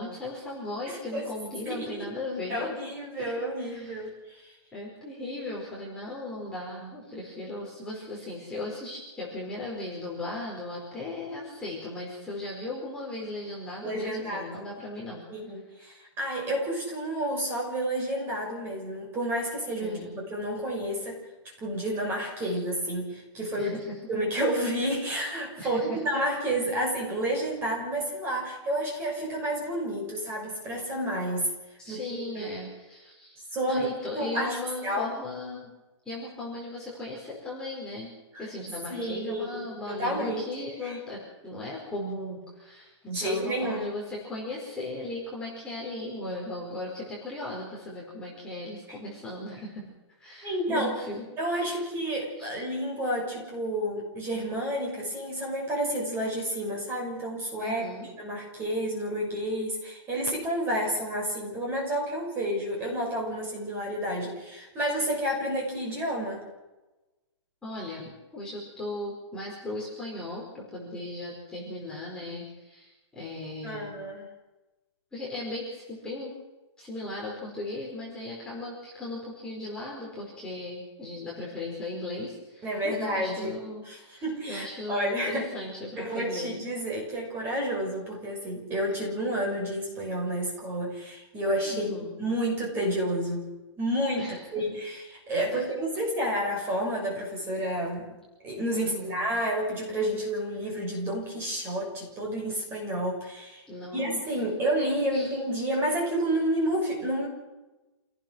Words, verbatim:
Essa, essa voz que eu me combina não tem Sim, nada a é ver. horrível, é horrível. É terrível. Eu falei, não, não dá. Eu prefiro, se você, assim, se eu assistir a primeira vez dublado, eu até aceito, mas se eu já vi alguma vez legendado, Deus me livre, não Legendado. dá pra mim, não. Sim. Ai, eu costumo só ver legendado mesmo. Por mais que seja uma língua É. que eu não conheça, tipo dinamarquês, assim, que foi o último filme que eu vi, foi dinamarquês. Assim, legendado, mas sei lá, eu acho que fica mais bonito, sabe? Expressa mais. Não Sim, fica- é. Soa Não, e, to- muito e é uma artificial. forma, e é uma forma de você conhecer também, né? Porque assim, dinamarquês é uma, Sim, uma língua totalmente. que não, é- não é comum. De Então é jeito uma forma de nenhum. você conhecer ali como é que é a língua. Eu Agora eu fiquei até curiosa pra saber como é que é eles conversando no Então, filme. eu acho que a língua, tipo, germânica, assim, são bem parecidos lá de cima, sabe? Então, sueco, Uhum. dinamarquês, norueguês, eles se conversam, assim, pelo menos é o que eu vejo. Eu noto alguma similaridade. Mas você quer aprender que idioma? Olha, hoje eu tô mais pro espanhol pra poder já terminar, né? É, Ah, porque é bem, sim- bem similar ao português, mas aí acaba ficando um pouquinho de lado, porque a gente dá preferência ao inglês, é mas eu verdade. acho, eu acho Olha, interessante para eu vou te aprender. dizer que é corajoso, porque assim, eu tive um ano de espanhol na escola e eu achei Uhum. muito tedioso. Muito, assim. É, porque eu não sei se era a forma da professora nos Uhum. ensinar, ela pediu pra gente ler um livro de Dom Quixote, todo em espanhol. E Nossa. assim, eu li, eu entendia, mas aquilo não me movia,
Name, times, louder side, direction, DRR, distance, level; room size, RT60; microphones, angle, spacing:
voice 1, 0.0-2.8 3.2-4.0 4.7-15.2 15.8-15.9 19.8-20.1 22.4-22.6 23.6-24.0 25.6-26.0 31.8-33.4 33.7-35.7 36.0-38.1 38.4-49.8 50.2-51.3 51.6-51.8 52.4-52.5 57.6-58.1 67.6-74.0 75.1-76.3 76.8-86.5 91.6-92.1 94.2-94.6 95.5-95.6 98.7-99.2 103.7-104.2 105.1-105.3, left 2 dB, 5° left, -6 dB, 4.9 m, -37 dB
voice 2, 0.9-1.2 1.7-2.1 2.5-4.5 13.8-14.7 15.3-21.2 21.6-23.7 24.1-31.5 31.9-32.5 33.5-34.6 34.8-35.1 38.3-38.5 38.9-40.4 40.8-41.0 43.1-44.0 50.4-50.9 51.4-57.9 58.2-66.4 73.6-74.3 82.6-83.6 83.9-85.5 86.0-91.9 92.2-93.5 93.8-98.2 98.4-103.6 103.9-107.3, right 1 dB, 15° right, -1 dB, 6.2 m, -30 dB
28.5 x 18.5 x 6.3 m, 1.1 s
hypercardioid pair, 175°, 15 cm